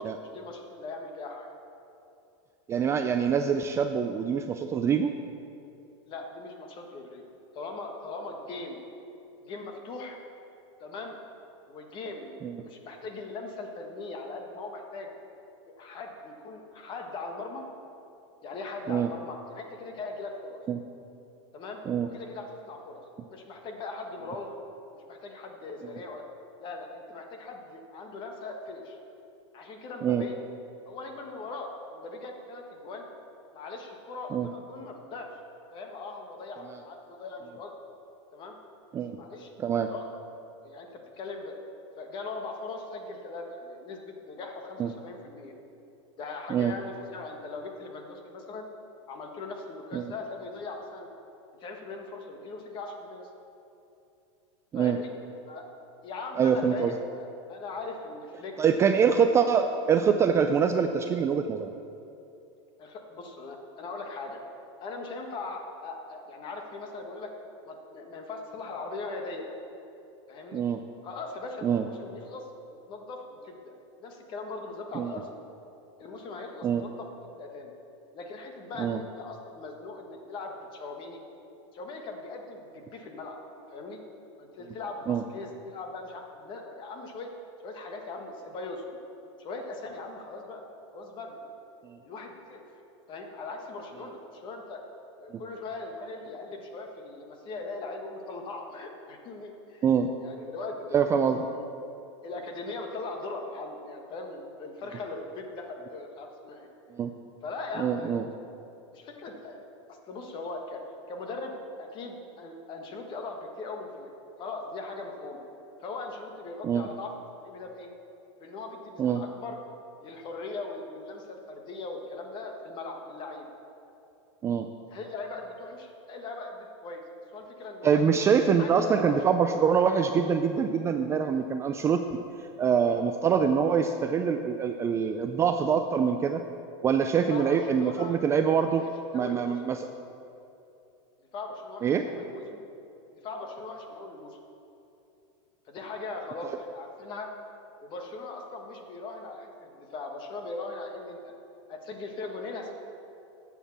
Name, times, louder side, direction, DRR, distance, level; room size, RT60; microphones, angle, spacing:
voice 1, 0.0-1.5 2.7-2.8 6.1-7.2 7.5-8.8 9.4-10.2 10.8-11.1 11.7-15.1 15.7-17.6 18.4-20.6 21.5-23.0 23.3-24.5 24.9-26.3 26.6-29.0 29.5-30.4 30.9-33.1 33.5-35.3 35.7-37.7 38.3-38.6 39.1-39.5 39.8-40.2 40.6-41.6 42.0-45.5 46.2-48.6 49.1-51.1 51.6-53.3 54.7-55.1 55.5-55.7 56.0-59.0 62.8-64.4 64.8-67.3 67.6-69.5 70.3-70.6 71.0-73.7 74.0-75.3 76.0-77.7 78.1-81.2 81.7-83.4 83.7-84.0 84.4-87.3 87.6-89.0 89.4-90.6 90.9-91.6 92.0-92.8 93.1-94.8 95.2-99.9 100.2-101.6 102.2-106.7 107.4-108.2 108.9-109.7 110.1-110.8 111.1-114.1 114.4-115.4 115.8-117.1 117.4-117.9 118.4-119.6 120.0-123.5 124.9-127.0 127.3-128.0 128.6-129.2 137.3-138.2 138.8-139.6 141.3-142.6 143.1-144.4 145.7-147.3 147.8-151.2 151.7-152.7, left 3 dB, 30° left, 3 dB, 1.4 m, -40 dB
voice 2, 2.7-5.1 12.4-12.5 18.9-19.1 20.7-20.8 21.9-22.1 30.0-30.2 34.3-34.5 36.7-36.8 38.9-39.2 39.6-39.9 44.8-44.9 46.5-46.7 49.9-50.1 54.7-55.0 56.4-56.9 58.6-61.7 70.5-70.8 71.6-71.8 74.9-75.1 76.6-76.8 78.8-79.0 85.1-85.2 91.8-91.9 95.3-95.4 99.8-100.1 100.9-101.4 106.9-107.1 107.8-108.2 116.6-116.9 119.0-119.2 124.4-124.7 127.8-132.2 132.6-136.4 136.8-138.8 139.1-139.9 141.8-142.0, right 7 dB, 15° right, 6 dB, 0.3 m, -25 dB
11.0 x 7.4 x 7.1 m, 2.7 s
supercardioid pair, 150°, 16 cm